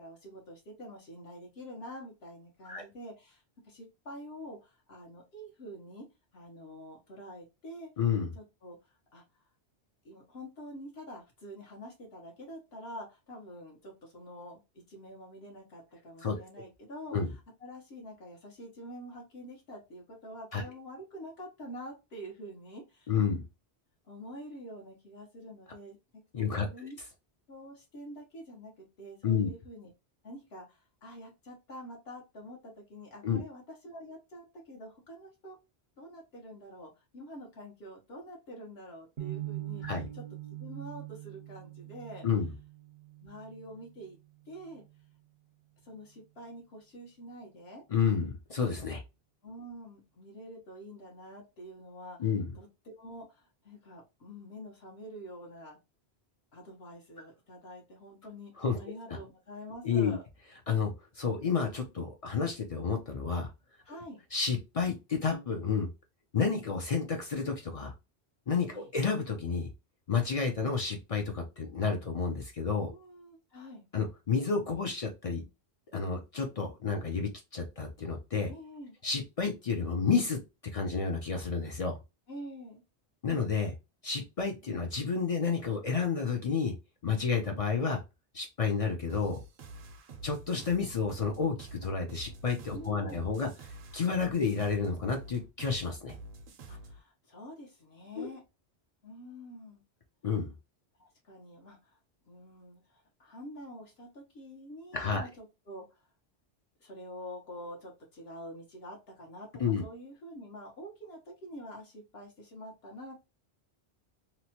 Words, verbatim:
お仕事してても信頼できるなみたいな感じで、はい、なんか失敗をあのいい風にあの捉えて、うん。ちょっとあ今本当にただ普通に話してただけだったら、多分ちょっとその一面も見れなかったかもしれなそうですね。いけど、うん。新しいなんか優しい一面も発見できたっていうことは、これはい。も悪くなかったなっていう風にうん。思えるような気がするのあ、で、なんかこ良かったでう自分す。の視点だけじゃなくて、そういううん。風に何か、あ、やっちゃった、またって思った時に、あ、これうん。私はやっちゃったけど、他の人どうなってるんだろう、今の環境どうなってるんだろうっていう風に、はい。ちょっとズームアウトする感じで、うん。周りを見ていって、その失敗に固執しないで、うん。そうですね。うん、見れるといいんだなっていうのは、うん。とってもなんか、うん、目の覚めるようなアドバイスをいただいて、本当にほんとありがとですか。うございます。いえいえ。あの、そう、今ちょっと話してて思ったのは、はい、失敗って多分、何かを選択する時とか、何かをはい。選ぶ時に間違えたのを失敗とかってなると思うんですけど、うーん、はい。あの、水をこぼしちゃったり、あの、ちょっとなんか指切っちゃったっていうのって、ええ、失敗っていうよりもミスって感じのような気がするんですよ。ええ、なので、失敗っていうのは自分で何かを選んだ時に間違えた場合は失敗になるけど、ちょっとしたミスをその大きく捉えて失敗って思わないうん。方が気は楽でいられるのかなっていう気はしますね。あ、そうですうん。ね。うーん。うん。確かに、ま、うーん、判断をした時に、ま、ちはい。ょっとそれをこうちょっと違う道があったかなとか、うん。そういう風に、ま、大きな時には、あ、失敗してしまったなっ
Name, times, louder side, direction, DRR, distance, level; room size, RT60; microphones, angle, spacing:
voice 1, 0.0-6.1 6.3-7.9 8.3-9.4 10.0-23.1 24.1-26.0 26.4-27.0 27.5-29.9 30.2-35.6 36.0-40.2 40.6-42.3 43.2-44.2 44.5-44.8 45.8-47.8 49.4-55.8 56.5-60.2 63.8-64.2 68.7-68.9 72.9-73.9 78.5-78.9 82.3-82.8 92.7-93.2 96.7-98.4 99.0-99.8 101.0-102.0 102.3-106.1 106.8-113.1, equal, 70° left, -1 dB, 1.0 m, -47 dB
voice 2, 8.0-8.3 16.2-16.4 17.1-17.3 20.5-20.6 23.1-23.4 26.3-26.7 29.2-29.5 33.2-33.4 39.8-40.1 42.2-42.5 47.9-49.0 52.2-52.5 58.6-58.8 59.1-59.2 59.8-60.2 60.7-63.5 64.3-65.9 66.3-67.9 68.5-69.7 70.1-72.9 73.9-75.5 75.9-78.5 79.0-80.4 80.7-82.0 83.2-83.7 84.0-86.7 87.0-88.0 88.3-89.4 90.2-93.5 93.9-96.1 98.2-98.3 100.2-100.5 104.9-105.3 109.6-109.8, left 5 dB, 50° left, 3 dB, 0.4 m, -30 dB
sound 1, 39.2-45.2, right 15 dB, 80° right, 0.9 m, -43 dB
sound 2, 89.1-97.0, right 2 dB, 60° right, 0.7 m, -48 dB
2.9 x 2.1 x 2.8 m, 0.26 s
omnidirectional pair, 1.1 m